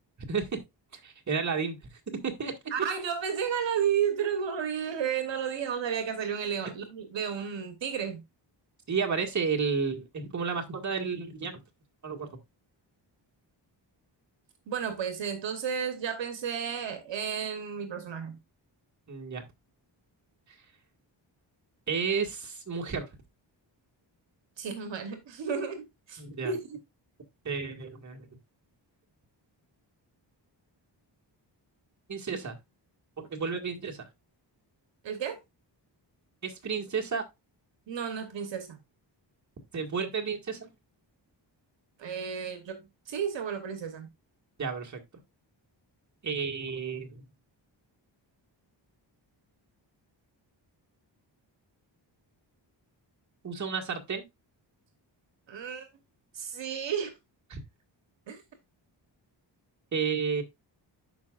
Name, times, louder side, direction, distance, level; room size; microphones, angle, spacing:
voice 1, 0.3-0.6 1.0-1.8 2.1-2.5 8.9-11.6 12.0-12.4 19.1-19.5 21.9-23.1 26.2-26.5 27.4-28.3 32.1-32.6 33.2-34.0 36.4-37.3 39.7-40.7 44.6-45.0 46.2-47.2 53.4-54.2 57.5-57.6 59.9-60.4, right 5 dB, 40° right, 1.7 m, -32 dB
voice 2, 2.7-8.2 14.7-18.4 24.6-26.8 35.0-35.4 37.9-38.8 42.0-44.1 55.5-55.9 56.3-57.1 58.3-58.4, right 7 dB, 75° right, 1.1 m, -32 dB
11.5 x 4.9 x 2.4 m
wide cardioid pair, 105°, 45 cm